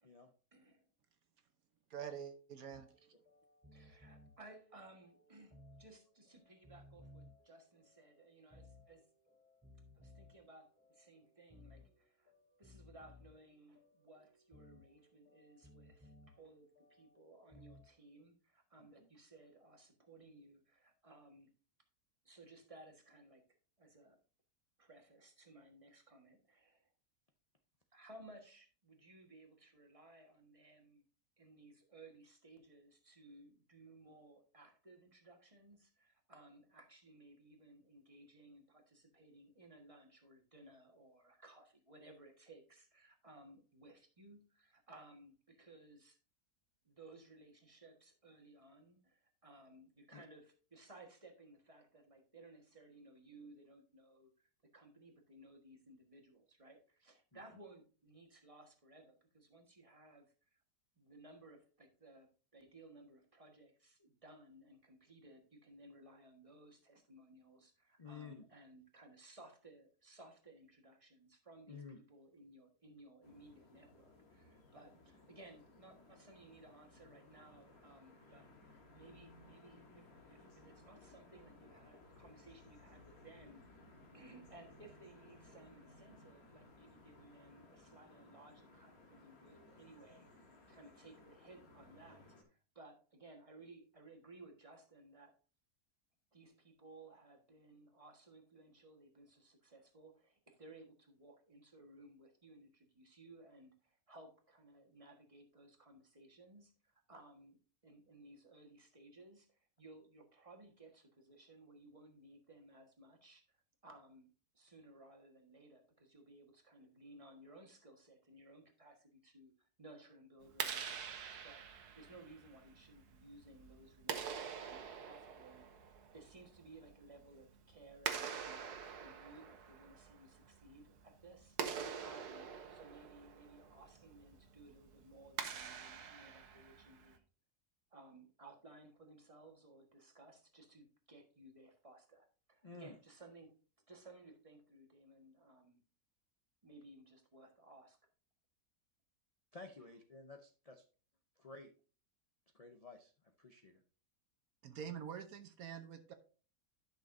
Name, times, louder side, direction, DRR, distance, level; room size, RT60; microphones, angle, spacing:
voice 1, 0.5-0.9 3.7-9.0 9.9-12.3 12.6-21.5 22.2-23.4 23.8-24.2 24.8-26.9 27.9-31.0 31.4-46.2 46.8-60.6 60.9-71.8 72.1-78.7 78.9-83.7 84.1-95.3 96.3-125.6 126.1-137.2 137.9-143.6 143.9-145.8 146.6-148.0, right 2 dB, 20° right, 2 dB, 1.4 m, -60 dB
voice 2, 1.9-3.1 154.6-156.1, right 8 dB, 70° right, 8 dB, 1.3 m, -46 dB
sound 1, 2.7-17.9, left 1 dB, 5° right, 2.9 m, -62 dB
voice 3, 68.0-68.4 71.7-72.0 142.6-142.9 149.5-150.8 151.4-151.7 152.5-153.1 153.4-153.8, left 4 dB, 40° left, 5 dB, 0.5 m, -53 dB
sound 2, 73.2-92.4, left 2 dB, 65° left, 2.1 m, -61 dB
Clapping, 120.4-137.2, right 7 dB, 90° right, 1.4 m, -46 dB
11.5 x 6.3 x 2.6 m, 0.36 s
omnidirectional pair, 1.6 m